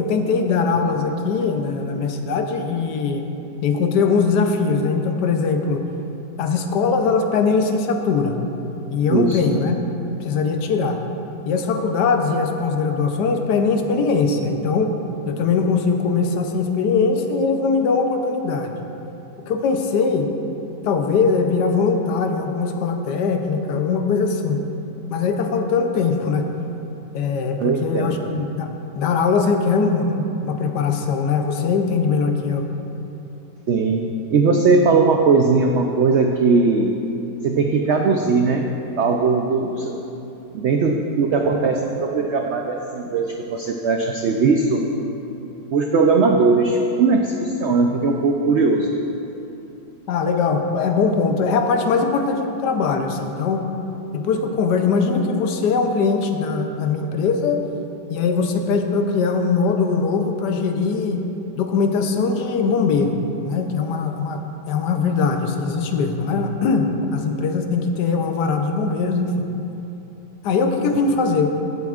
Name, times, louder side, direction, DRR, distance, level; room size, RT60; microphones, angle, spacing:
voice 1, 0.0-3.3 3.6-5.9 6.4-8.4 8.9-9.8 10.2-11.0 11.5-14.9 15.3-18.7 19.5-20.3 20.8-24.6 25.1-26.5 27.1-28.7 29.0-32.7 50.1-53.6 54.1-57.6 58.1-61.2 61.6-63.2 63.4-69.5 70.4-71.5, left 4 dB, 85° left, 5 dB, 1.3 m, -21 dB
voice 2, 9.1-9.5 27.6-28.3 33.7-34.0 34.3-36.9 37.4-38.7 39.0-40.0 40.5-44.8 45.7-49.0, right 4 dB, 80° right, 2 dB, 0.6 m, -19 dB
15.5 x 7.8 x 2.4 m, 2.9 s
omnidirectional pair, 1.8 m